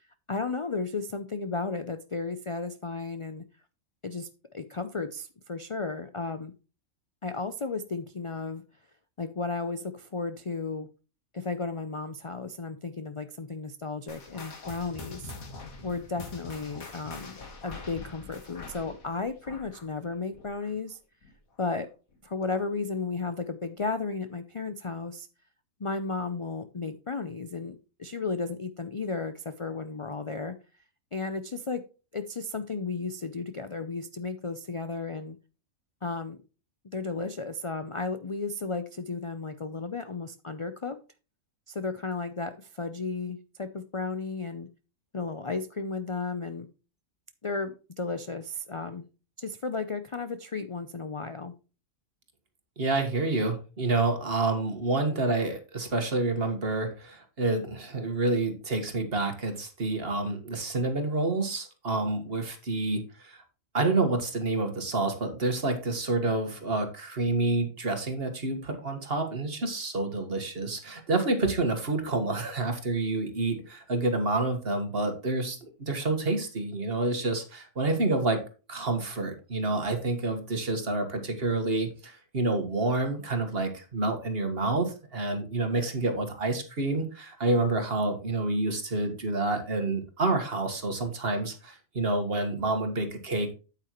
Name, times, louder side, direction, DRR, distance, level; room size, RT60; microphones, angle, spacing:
voice 1, 0.3-3.4 4.0-4.3 4.5-6.5 7.2-8.6 9.2-10.9 11.3-15.3 15.8-17.4 17.6-21.0 21.6-21.9 22.2-25.3 25.8-30.5 31.1-31.8 32.1-35.4 36.0-36.4 36.9-41.0 41.7-44.7 45.1-46.7 47.4-49.0 49.4-51.5, left 4 dB, 45° left, 9 dB, 0.4 m, -34 dB
sound 1, 14.1-20.9 21.2-21.5 22.1-22.2 23.0-23.1, left 3 dB, 85° left, 2.2 m, -44 dB
voice 2, 52.8-63.4 63.7-78.4 78.7-93.5, right 2 dB, 45° right, 6 dB, 1.8 m, -28 dB
8.9 x 8.8 x 3.1 m, 0.33 s
omnidirectional pair, 1.4 m